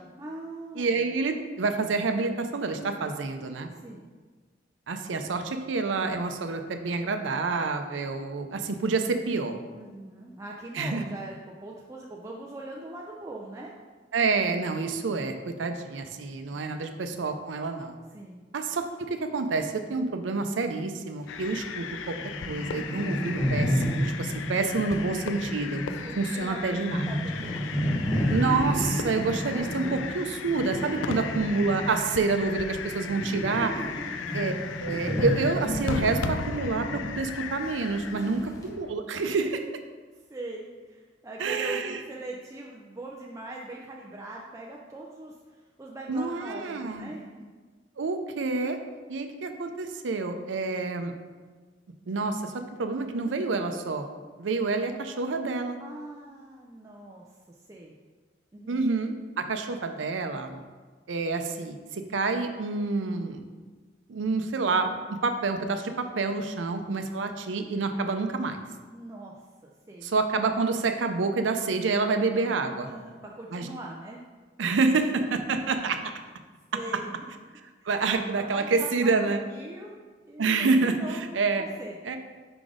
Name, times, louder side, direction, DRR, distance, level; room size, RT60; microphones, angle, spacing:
voice 1, 0.2-1.1 3.7-4.1 9.7-13.8 18.1-18.4 25.8-26.8 27.1-27.7 30.9-31.2 33.9-34.2 38.0-38.5 39.3-39.5 40.1-47.5 55.8-57.9 58.5-58.9 68.9-70.1 72.8-74.2 75.0-75.1 76.7-77.1 78.4-81.3 81.6-82.2, right 1 dB, 15° right, -2 dB, 0.4 m, -42 dB
voice 2, 0.8-3.7 4.9-9.6 10.7-11.0 14.1-18.0 18.5-22.2 22.5-25.8 26.2-27.0 28.3-33.7 34.3-34.5 34.8-39.5 41.4-42.0 46.1-47.1 48.0-48.8 49.1-51.1 52.1-54.0 54.4-55.8 58.7-60.6 61.1-63.4 64.1-68.6 70.0-72.9 73.5-73.7 74.6-76.0 77.8-79.4 80.4-81.7 82.1-82.2, right 3 dB, 85° right, 7 dB, 0.5 m, -28 dB
sound 1, 21.3-38.9, left 6 dB, 85° left, 0.3 m, -37 dB
sound 2, 21.5-21.6 21.9-22.0 22.2-32.4 32.7-37.2 37.5-37.6 38.2-38.6, equal, 20° left, 0.9 m, -31 dB
4.9 x 3.9 x 4.9 m, 1.4 s
head